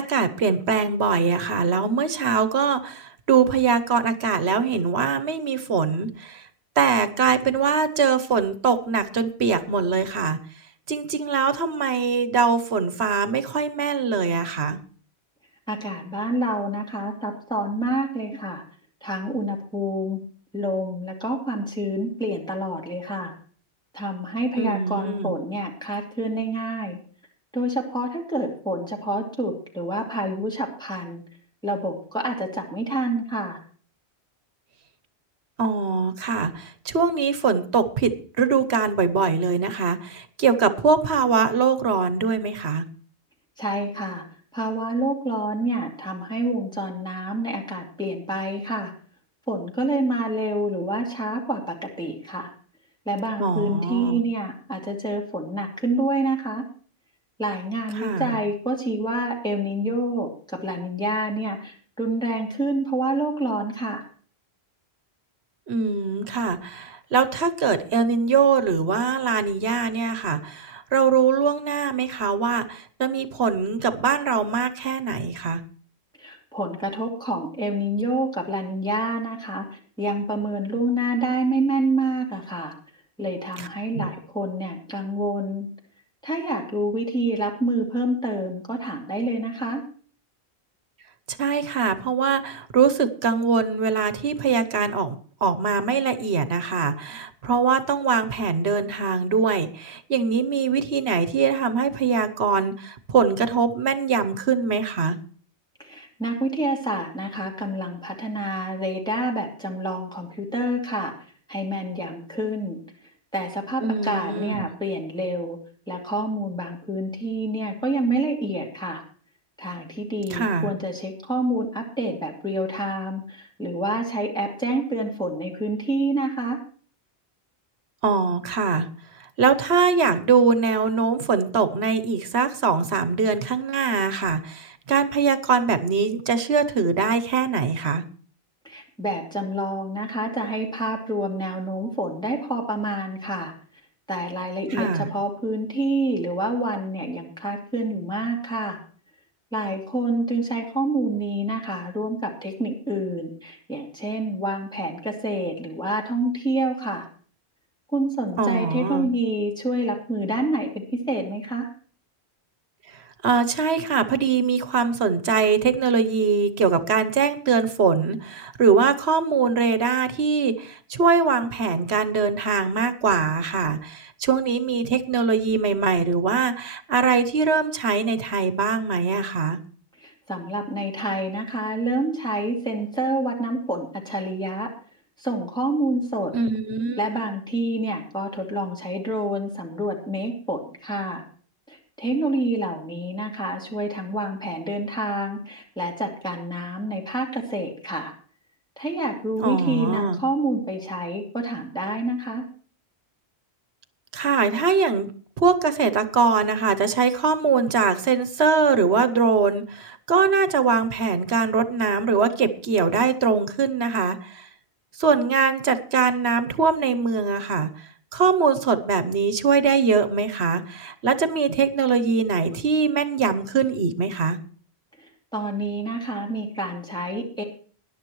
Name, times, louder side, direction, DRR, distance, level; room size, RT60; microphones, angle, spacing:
voice 1, 0.0-6.4 6.8-10.4 10.9-14.8 24.6-25.4 35.6-42.8 53.4-54.2 58.0-58.4 65.7-75.6 83.6-83.7 83.9-84.1 91.3-95.2 95.4-105.2 113.8-114.7 120.3-120.7 128.0-128.9 129.4-138.0 144.7-145.1 158.4-159.1 163.2-179.6 186.3-187.0 199.4-200.2 204.1-205.1 205.4-214.5 215.0-224.4, right 5 dB, 75° right, 13 dB, 1.3 m, -22 dB
voice 2, 15.7-18.6 19.0-20.2 20.5-23.3 23.9-27.0 27.5-31.2 31.6-33.6 43.6-44.2 44.5-48.9 49.5-52.5 53.1-56.6 57.4-64.0 76.2-82.8 83.2-85.7 86.2-89.8 105.8-111.1 111.5-112.8 113.3-115.6 115.9-119.0 119.6-126.6 138.6-143.5 144.1-148.8 149.5-157.1 157.9-161.7 180.0-184.7 185.2-186.3 187.0-191.2 191.7-198.1 198.8-202.4 225.0-227.4, right 1 dB, 5° left, 0 dB, 2.6 m, -27 dB
20.5 x 11.0 x 3.1 m, 0.43 s
omnidirectional pair, 1.1 m